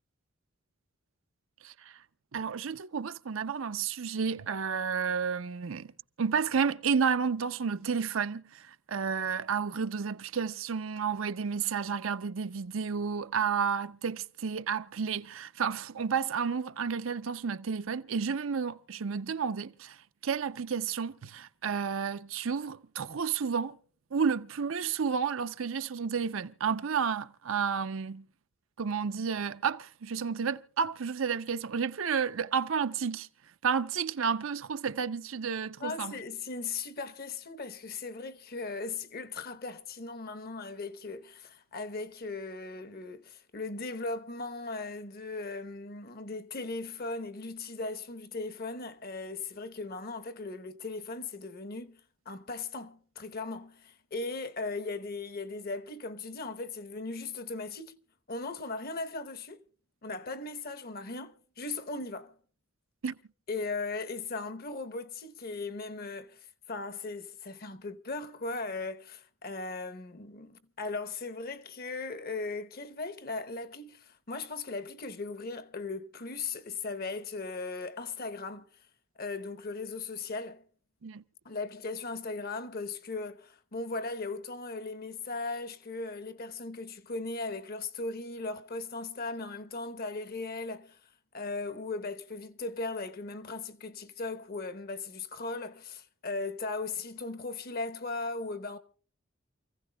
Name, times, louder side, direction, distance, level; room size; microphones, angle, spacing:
voice 1, 1.6-2.0 2.3-5.9 6.2-20.0 20.2-23.8 24.1-28.3 28.8-33.3 33.6-36.1 63.0-63.2 81.0-81.2, right 6 dB, 80° right, 0.6 m, -31 dB
voice 2, 35.8-52.0 52.3-58.0 58.3-59.6 60.0-62.4 63.5-78.7 79.2-80.6 81.4-91.1 91.3-98.8, left 3 dB, 50° left, 0.9 m, -38 dB
28.5 x 15.5 x 2.2 m
head